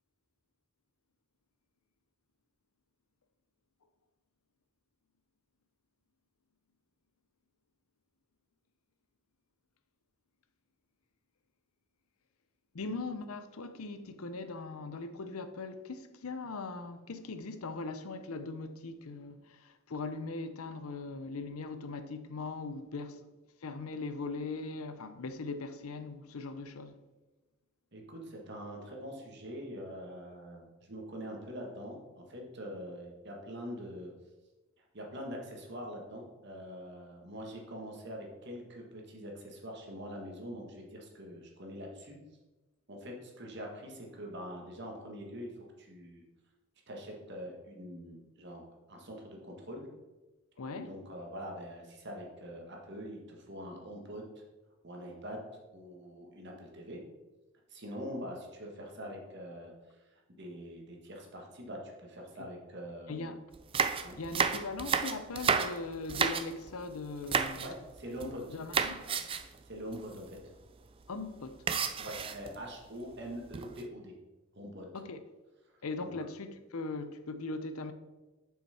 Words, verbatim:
Dis-moi, Omar, toi qui t'y connais dans, dans les produits Apple, qu'est-ce qu'il y a, qu'est-ce qui existe en relation avec la domotique euh, pour allumer et éteindre euh, les lumières automatiquement ou pers- fermer les volets, enfin baisser les persiennes ou ce genre de choses? Écoute, c'est un très bon sujet. Euh, je me connais un peu là-dedans. En fait, euh, il y a plein de, il y a plein d'accessoires là-dedans. Euh, moi, j'ai commencé avec quelques petits accessoires chez moi à la maison, donc je vais dire ce que je connais là-dessus. En fait, ce que j'ai appris, c'est que ben, déjà en premier lieu, il faut que tu tu t'achètes euh, une, genre, un centre de contrôle. Ouais, Donc euh, voilà, ben, si c'est avec euh, Apple, il te faut un HomePod ou un iPad ou une Apple T V. Sinon, bah, si tu veux faire ça avec euh, des, des tierces parties, bah, tu peux faire ça avec... et il y a, euh, il y a un équivalent sur Apple de, de l'Alexa de, ouais, c'est le HomePod. de Amazon? C'est le HomePod en fait. HomePod. Ouais, euh, H O M E P O D. HomePod. Ok. Et donc là-dessus, tu peux, tu peux piloter ta maison.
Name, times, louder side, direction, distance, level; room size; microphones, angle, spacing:
voice 1, 12.7-23.3 23.6-27.0 50.6-50.9 62.4-62.5 63.1-63.4 64.2-67.7 68.5-69.1 71.1-71.7 74.9-75.2 75.8-77.9, left 3 dB, 90° left, 0.7 m, -40 dB
voice 2, 27.9-34.1 34.8-42.1 42.9-45.5 45.8-46.2 46.9-49.9 50.7-54.4 54.8-55.4 55.7-57.0 57.7-59.7 60.1-63.3 64.0-64.2 67.6-68.4 69.6-70.4 72.0-74.2 74.5-74.9 76.0-76.1, equal, 55° right, 1.7 m, -44 dB
sound 1, 63.5-66.8 67.3-67.7 68.0-68.4 68.7-69.6 69.9-70.0 70.3-70.5 71.7-72.6 73.3-73.8, right 6 dB, 25° right, 0.4 m, -31 dB
7.3 x 5.8 x 4.3 m
head